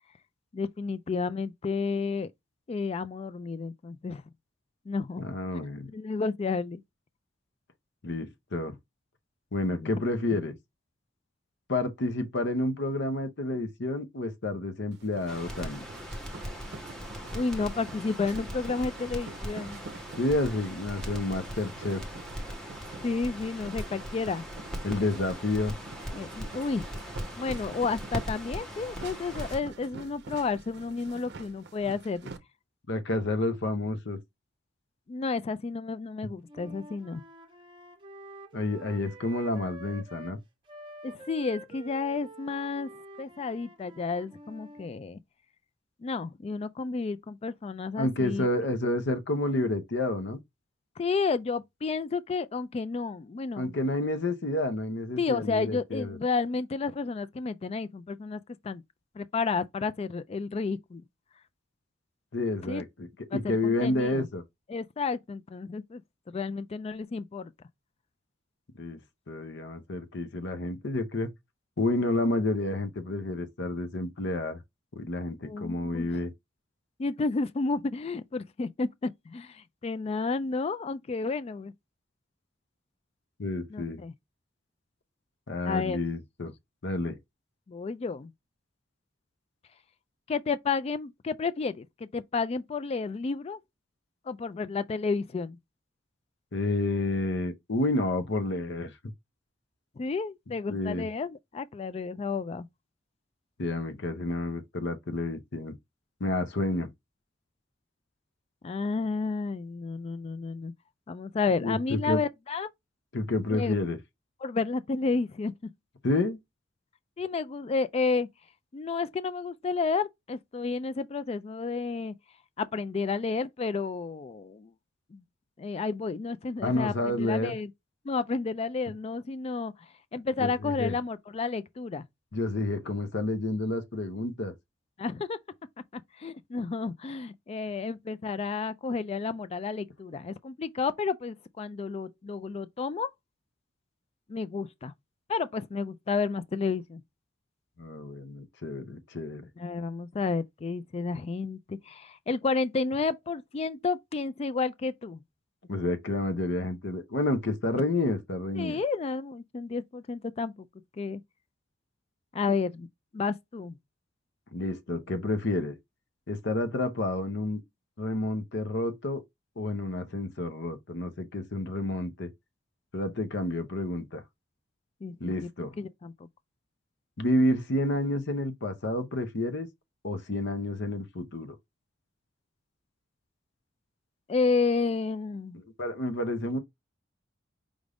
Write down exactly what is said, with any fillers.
Definitivamente eh, amo dormir, entonces no, Ah, bueno, es negociable. listo. Bueno, ¿qué prefieres? ¿Participar en un programa de televisión o estar desempleada dos años? Uy, no, participar en un programa de televisión. Sí, así, no sé, un MasterChef, Sí, sí, no sé, cualquiera. el desafío. Eh, uy, bueno, o hasta también, sí, pues eso es, es uno probarse uno mismo lo que uno puede hacer. La casa de los famosos. No, es así, no me, no me gusta, es así, no. Ahí, ahí es como la más densa, ¿no? Eh, Sí, es que ya es más pesadita, ya es como que, no, y uno convivir con personas Aunque así. eso, eso debe ser como libreteado, ¿no? Sí, yo pienso que, aunque no, bueno, Aunque no hay necesidad, no hay sí, o necesidad sea, ellos, eh, libreteada. realmente las personas que meten ahí son personas que están preparadas para hacer el ridículo, Sí, ¿sí? exacto. Y que, Para y que hacer viven de contenido. eso. Exacto, entonces, pues realmente no les importa. Listo, digamos, a ver qué dice la gente, yo creo. Uy, no, la mayoría de gente prefiere estar desempleada. Uy, la gente cómo Uy, vive. y entonces, ¿cómo? Porque de nada, ¿no? Aunque bueno, pues, Sí, no sí. sé. A Ah, ver, listo. Dale. voy yo. Que te paguen, ¿qué prefieres? ¿Que te paguen por leer libros o por ver la televisión? Eh, uy, no, por leer. ¿Sí? ¿Te gusta Sí, leer? Ah, claro, eres abogado. sí, a mí casi no me gusta la televisión. Me da sueño. Ay, no, no, no, no, no. Vamos a ver. A ¿Y mí tú la qué, verdad, tú qué me gusta prefieres? por ver la televisión. ¿Sí? Sí, me gusta. No es que no me guste leer, estoy en ese proceso de aprender a leer, pero eh, ahí voy. No es, que- o Ah, ¿no sea, sabes aprender a leer? leer, no aprender a leer, no, sino Yo empezar a sí coger el dije, amor por la lectura. yo sí dije, ¿cómo está leyendo las preguntas? No, eh, empezar a cogerle el amor a la lectura. Es complicado, pero pues cuando lo, lo, lo tomo, me gusta. Pero pues me gusta ver más televisión. Ah, bueno, chévere, chévere. A ver, vamos a ver qué dice la gente. El cuarenta y nueve por ciento piensa igual que tú. O sea que la mayoría de gente, le- bueno, aunque está reñido, está reñido. Sí, no es mucho, un diez por ciento tampoco. Es que, a ver, vas tú. Listo, ¿qué prefieres? ¿Estar atrapado en un remonte roto o en un ascensor roto? No sé qué es un remonte. Espérate, cambio de pregunta. Sí, sí, sí, porque Listo. yo tampoco. ¿Vivir cien años en el pasado prefieres o cien años en el futuro? Eh, Me pare- me parece muy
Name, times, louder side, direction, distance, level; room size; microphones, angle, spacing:
voice 1, 0.5-2.3 2.7-4.2 4.9-5.2 5.9-6.8 9.7-9.9 17.3-19.8 23.0-24.4 26.1-26.9 27.4-32.3 35.1-37.2 41.0-45.2 46.0-48.5 51.0-53.7 55.2-58.8 59.2-61.0 62.7-62.8 63.3-64.3 64.7-66.0 66.3-67.5 75.4-76.1 77.0-81.7 83.7-84.1 85.6-86.0 87.7-88.3 90.3-91.9 92.1-93.6 94.3-95.6 100.0-102.7 108.6-110.7 111.1-112.7 113.5-113.7 114.4-115.5 117.2-118.3 118.7-122.1 122.6-124.7 125.1-125.2 125.6-127.7 128.0-132.0 135.0-135.4 135.9-143.1 144.3-144.9 145.3-147.0 149.6-155.2 158.6-160.7 161.0-161.2 162.3-162.9 163.1-163.8 175.0-175.3 175.8-176.1 184.3-185.6, left 4 dB, 30° left, 0.3 m, -31 dB
voice 2, 5.2-5.9 8.0-8.8 9.5-10.5 11.7-15.9 20.2-22.0 24.8-25.7 32.9-34.2 38.5-40.4 48.0-50.4 53.6-56.2 62.3-64.4 68.7-69.0 69.3-71.3 71.8-74.6 74.9-76.3 83.4-84.0 85.5-86.5 86.8-87.2 96.5-99.1 100.7-101.1 103.6-105.8 106.2-106.9 111.6-112.2 113.1-114.0 116.0-116.4 126.6-127.5 130.4-130.9 132.3-134.5 147.8-149.5 155.7-158.8 164.5-165.7 166.3-167.6 168.0-169.2 169.6-172.3 172.9-174.2 175.2-175.8 177.2-179.7 180.0-181.6 185.5-186.6, left 2 dB, 60° left, 0.8 m, -30 dB
sound 1, 14.9-32.4, right 4 dB, 60° right, 0.6 m, -47 dB
Crackle, 15.3-29.6, equal, 5° left, 1.1 m, -39 dB
Wind instrument woodwind instrument, 36.5-40.4 40.7-44.9, right 2 dB, 25° right, 0.8 m, -48 dB
5.1 x 2.5 x 3.4 m
head